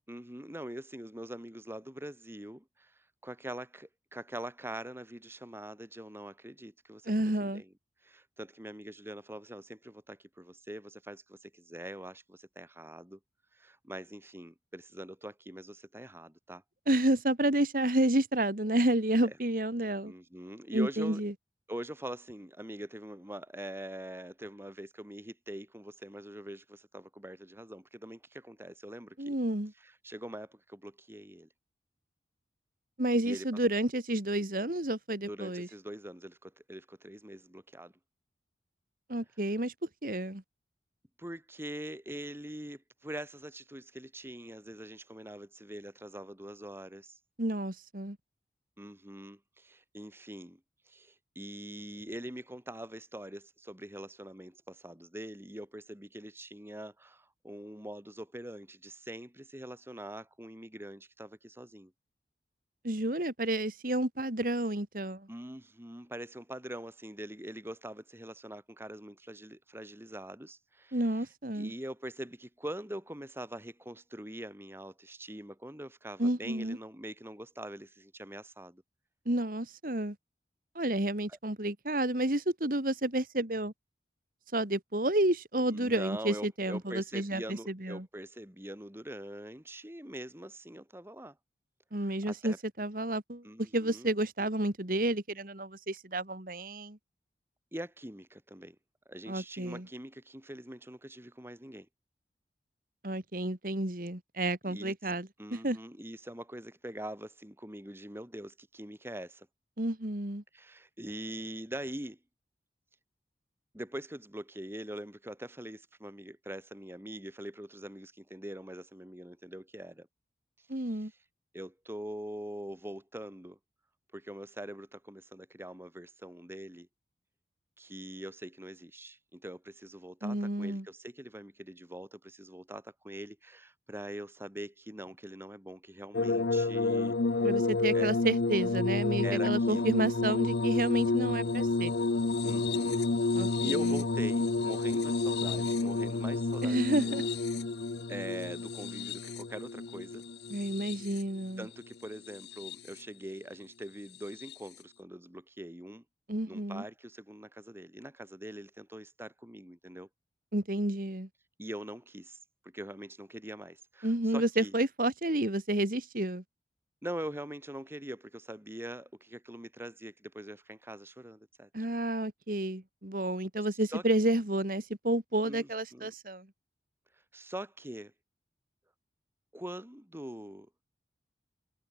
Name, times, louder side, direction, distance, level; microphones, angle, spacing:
voice 1, 0.1-7.1 7.5-7.7 8.0-13.2 13.5-16.6 19.2-19.4 20.0-21.2 21.7-29.4 29.8-31.5 33.2-33.6 35.2-37.9 41.2-47.2 48.8-50.6 50.9-61.9 65.3-71.3 71.5-78.8 81.3-81.4 85.7-91.4 92.0-92.6 93.4-94.1 97.7-98.8 99.1-101.9 104.6-104.9 105.4-109.5 110.5-112.2 113.7-120.1 120.6-121.1 121.5-123.6 124.1-126.9 127.8-137.5 137.9-138.1 139.2-140.0 142.4-143.0 143.3-147.3 148.1-150.2 151.6-156.0 156.5-160.1 161.6-164.7 167.0-171.7 173.9-174.0 175.4-176.1 177.1-178.1 179.5-180.7, right 1 dB, 15° right, 2.5 m, -43 dB
voice 2, 7.1-7.6 16.9-20.1 20.7-21.3 29.2-29.7 33.0-35.7 39.1-39.7 40.0-40.4 47.4-48.2 62.8-65.3 70.9-71.7 76.2-76.8 79.3-80.2 80.7-83.7 84.5-88.1 91.9-97.0 99.3-99.9 103.0-105.8 109.8-110.4 120.7-121.1 130.2-130.9 137.4-141.9 143.4-143.9 146.6-147.2 150.5-151.7 156.3-156.8 160.5-161.3 164.0-166.4 171.7-176.5, right 1 dB, 50° right, 2.5 m, -30 dB
sound 1, 136.1-151.4 152.3-153.0 154.4-154.5, left 3 dB, 75° left, 0.8 m, -30 dB
head